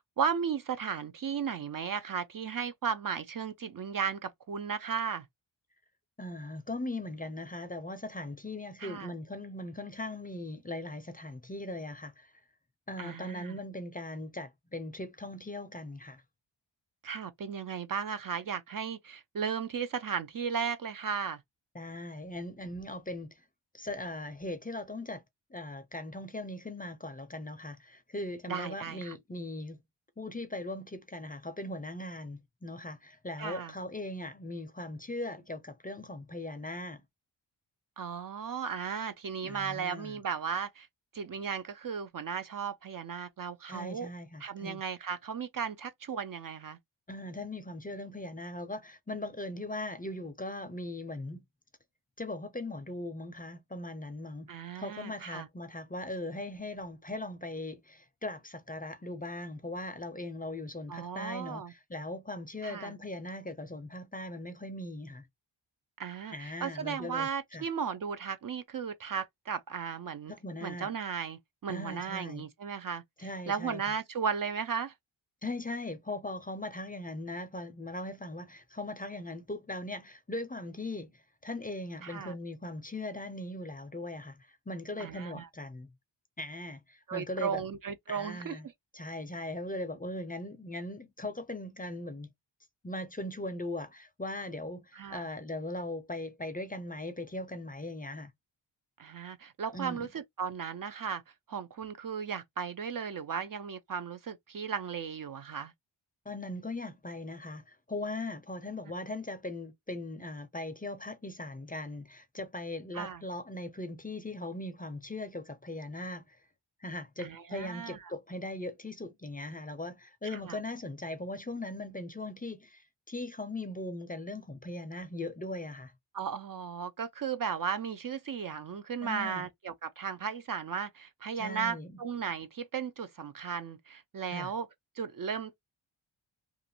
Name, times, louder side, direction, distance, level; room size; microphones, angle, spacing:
voice 1, 0.2-5.2 8.8-9.1 13.0-13.6 17.0-21.4 28.5-29.2 33.4-33.7 38.0-40.9 41.1-44.1 44.4-46.8 54.5-55.5 60.9-61.7 62.6-62.9 66.0-70.3 70.6-74.9 82.0-82.4 85.0-85.5 87.1-88.7 94.9-95.2 99.0-101.2 101.5-105.7 112.9-113.2 117.2-118.1 120.2-120.6 126.1-134.7 135.0-135.6, right 7 dB, 45° right, 0.5 m, -35 dB
voice 2, 6.2-12.3 12.9-16.2 21.7-23.3 23.7-25.2 25.5-29.8 30.2-37.0 39.4-40.1 43.7-44.8 47.1-51.4 52.2-54.5 54.8-65.2 66.3-67.6 70.3-70.9 71.7-72.5 73.2-73.8 75.4-81.1 81.4-84.4 84.7-85.9 86.4-87.6 88.1-88.7 88.9-92.3 92.8-98.3 99.7-100.1 106.3-116.4 116.8-125.9 129.0-129.5 131.4-131.9 134.3-134.5, left 2 dB, 20° left, 0.5 m, -39 dB
2.5 x 2.5 x 2.7 m
cardioid pair, 60°, 48 cm